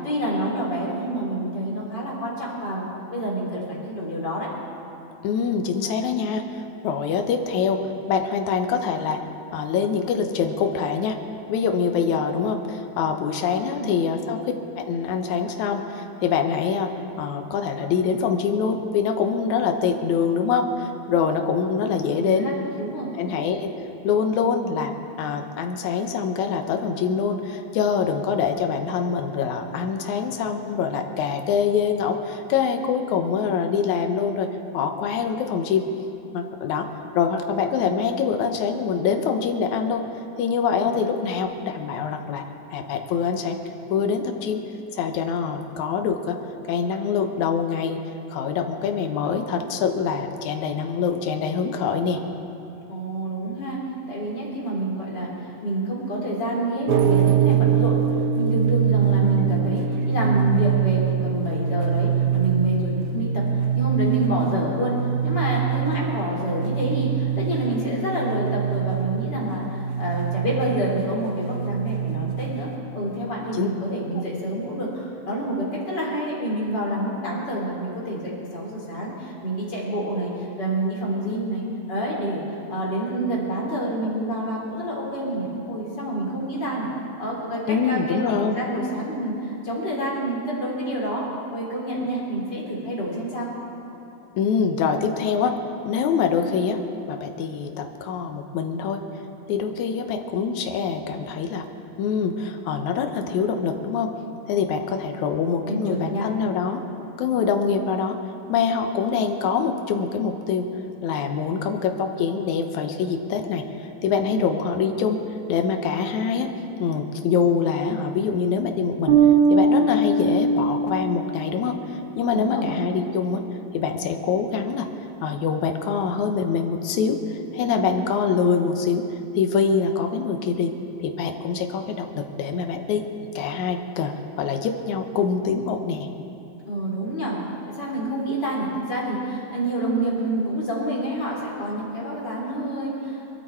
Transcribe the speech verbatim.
Tuy là nó nhỏ bé nhưng mà mình thấy nó khá là quan trọng và bây giờ mình cần phải thay đổi điều đó đấy. Ừm, chính xác đó nha. Rồi á, tiếp theo bạn hoàn toàn có thể là, ờ, lên những cái lịch trình cụ thể nha. Ví dụ như bây giờ, đúng không? Ờ, buổi sáng á, thì, ờ, sau khi bạn ăn sáng xong thì bạn hãy, ờ, ờ, có thể là đi đến phòng gym luôn, vì nó cũng rất là tiện đường, đúng không? Rồi nó cũng rất là dễ đến. Ha, đúng rồi. Bạn hãy luôn luôn là, à, ăn sáng xong cái là tới phòng gym luôn, chớ đừng có để cho bản thân mình, rồi là, ăn sáng xong rồi lại cà kê dê ngỗng, cái cuối cùng á là đi làm luôn, rồi bỏ qua luôn cái phòng gym. Hoặc đó, rồi hoặc là bạn có thể mang cái bữa ăn sáng của mình đến phòng gym để ăn luôn. Thì như vậy á thì lúc nào cũng đảm bảo rằng là, à, bạn vừa ăn sáng, vừa đến tập gym, sao cho nó có được á cái năng lượng đầu ngày, khởi động một cái ngày mới thật sự là tràn đầy năng lượng, tràn đầy hứng khởi nè. Ồ, đúng ha. Tại vì nhá, khi mà mình, gọi là, mình không có thời gian đi ấy, đặc biệt những ngày bận rộn, mình thường thường rằng là mình cảm thấy đi làm việc về khoảng tầm bảy giờ đấy là mình về rồi mình đi tập, nhưng hôm đấy mình bỏ dở luôn. Nhưng mà nếu mà anh bỏ dở như thế thì tất nhiên là mình sẽ rất là lười tập rồi và mình nghĩ rằng là, ờ, chả biết bao giờ mình có một cái vóc dáng đẹp để đón Tết nữa. Ừ, theo bạn thì mình Chính có thể mình dậy sớm cũng được, đó là một cái cách rất là hay đấy, vì mình vào làm lúc tám giờ mà mình có thể dậy từ sáu giờ sáng, mình đi chạy bộ này, rồi mình đi phòng gym này, đấy, để Ờ, đến gần tám giờ thì mình vào làm cũng rất là ô kê, mình bảo: "Ôi, sao mà mình không nghĩ ra nhỉ?" Ờ, có cái cách, a, ừm, đúng tiết kiệm thời rồi. gian buổi sáng của mình, chống thời gian thì mình cân đối cái điều đó. Ôi, công nhận nha, mình sẽ thử thay đổi xem sao. Ừm, rồi tiếp theo á, nếu mà đôi khi á, mà bạn đi tập core một mình thôi, thì đôi khi á, bạn cũng sẽ cảm thấy là, ừm, ờ, nó rất là thiếu động lực, đúng không? Thế thì bạn có thể rủ một cái người Chuẩn bạn nha. thân nào đó, cái người đồng nghiệp nào đó mà họ cũng đang có một chung một cái mục tiêu là muốn có một cái vóc dáng đẹp vào cái dịp Tết này, thì bạn hãy rủ họ đi chung để mà cả hai á, ừm, dù là họ ví dụ như nếu bạn đi một mình thì bạn rất là hay dễ bỏ qua một ngày, đúng không? Nhưng mà nếu Đúng mà rồi. cả hai đi chung á, thì bạn sẽ cố gắng là, ờ, dù bạn có hơi mệt mệt một xíu, hay là bạn có lười một xíu, thì vì là có cái người kia đi thì bạn cũng sẽ có cái động lực để mà bạn đi. Cả hai c gọi là, giúp nhau cùng tiến bộ nè. Ừ, đúng nhỉ? Tại sao mình không nghĩ ra nhỉ? Thực ra thì, à, nhiều đồng nghiệp mình cũng giống mình ấy, họ sẽ có những cái vóc dáng hơi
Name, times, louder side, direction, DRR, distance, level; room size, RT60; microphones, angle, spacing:
voice 1, 0.0-2.9 3.1-4.5 13.8-13.9 22.1-23.1 40.7-40.9 52.9-53.8 54.1-57.9 58.3-63.4 63.7-65.0 65.2-81.6 81.9-82.4 82.7-86.9 87.2-93.5 105.7-106.3 114.3-114.4 122.3-122.7 127.7-127.9 136.7-137.4 137.7-143.3, right 1 dB, 35° left, -4 dB, 3.6 m, -27 dB
voice 2, 5.2-9.2 9.5-11.2 11.5-16.9 17.2-22.5 23.2-23.7 24.0-24.9 25.2-34.5 34.7-35.8 36.3-36.9 37.2-40.0 40.4-42.4 42.7-43.6 43.9-44.6 44.9-46.4 46.7-48.0 48.3-52.2 73.5-73.7 87.7-88.6 94.4-95.6 95.8-96.8 97.1-99.1 99.5-101.6 102.0-104.1 104.5-106.8 107.2-108.2 108.5-110.6 111.0-115.2 115.5-116.5 116.8-119.2 119.5-123.4 123.7-124.9 125.2-129.0 129.4-130.7 131.0-133.0 133.4-136.1, left 6 dB, 80° left, 5 dB, 2.4 m, -24 dB
sound 1, 56.9-72.7, right 8 dB, 80° right, 2.3 m, -24 dB
Bass guitar, 119.1-121.7, right 3 dB, 35° right, 2.2 m, -19 dB
24.5 x 13.0 x 4.4 m, 2.8 s
omnidirectional pair, 3.4 m